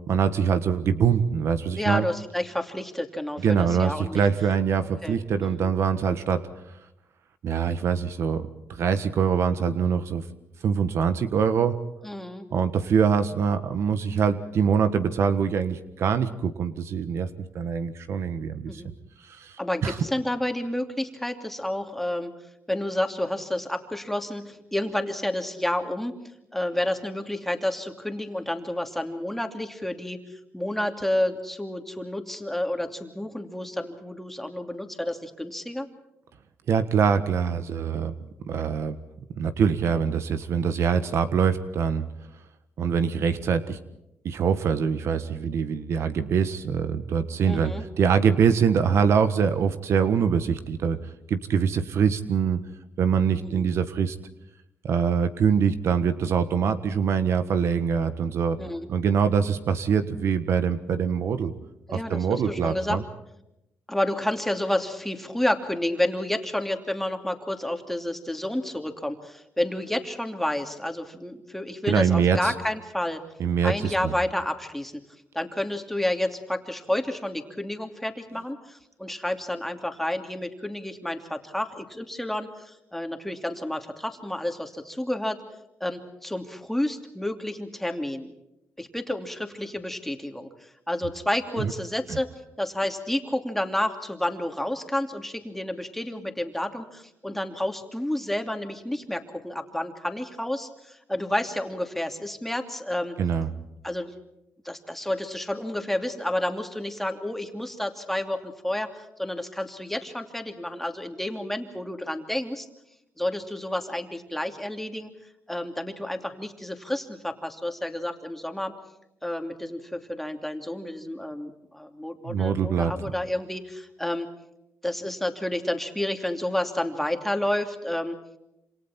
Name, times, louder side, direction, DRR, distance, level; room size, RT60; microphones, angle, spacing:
voice 1, 0.1-2.0 3.4-6.5 7.4-10.3 10.6-11.8 12.5-17.3 17.5-18.8 19.2-20.0 36.7-38.1 38.4-39.0 39.4-42.0 42.8-43.8 44.2-51.0 51.3-52.7 53.0-54.1 54.8-58.6 58.9-61.5 61.9-63.0 71.9-72.5 73.4-74.1 91.6-91.7 92.1-92.2 103.2-103.5 122.2-122.9, right 6 dB, 65° right, 10 dB, 1.5 m, -24 dB
voice 2, 1.8-4.2 5.0-5.7 12.0-12.5 18.7-18.9 19.6-22.3 22.7-26.2 26.5-35.9 47.4-47.8 53.4-53.7 58.6-58.9 61.9-63.0 63.9-73.2 73.6-74.9 75.3-85.4 85.8-88.3 88.8-103.2 103.8-104.1 104.6-112.7 113.2-115.1 115.5-118.7 119.2-124.3 124.8-128.2, left 1 dB, 5° left, 5 dB, 2.8 m, -30 dB
27.5 x 26.5 x 4.4 m, 0.86 s
cardioid pair, 90°, 5 cm